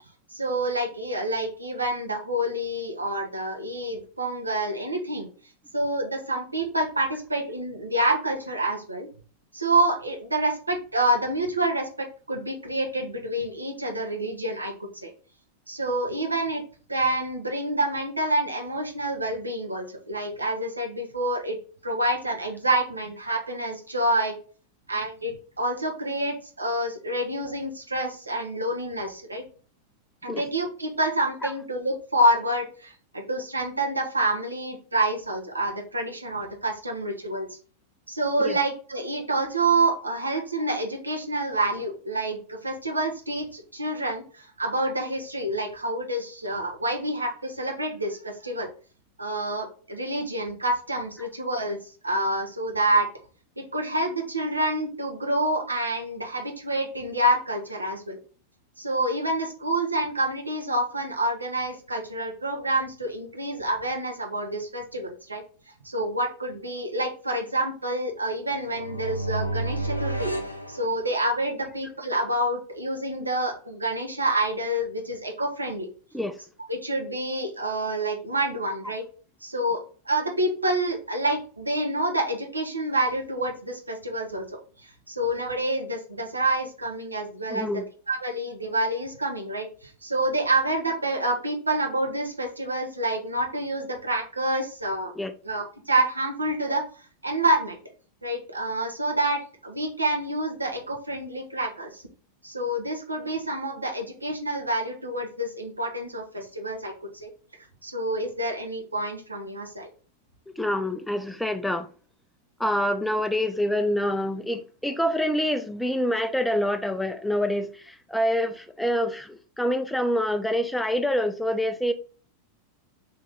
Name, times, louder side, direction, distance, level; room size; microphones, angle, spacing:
voice 1, 0.3-5.3 5.7-9.1 9.5-14.7 15.0-15.1 15.7-16.6 16.9-21.6 21.8-24.4 24.9-29.4 30.2-37.5 38.1-48.7 49.2-53.1 53.6-58.2 58.8-65.4 65.8-70.3 70.7-75.9 76.7-79.0 79.4-79.8 80.0-87.7 88.1-95.1 95.4-96.8 97.2-97.8 98.2-102.0 102.4-106.9 107.2-107.3 107.8-109.9, right 1 dB, 80° right, 0.9 m, -27 dB
sound 1, 68.5-71.5, right 2 dB, 90° left, 0.5 m, -31 dB
voice 2, 87.5-87.8 95.1-95.3 110.6-111.9 112.6-121.9, equal, 5° left, 0.4 m, -26 dB
3.5 x 2.9 x 3.6 m
figure-of-eight pair, 90°, 0 cm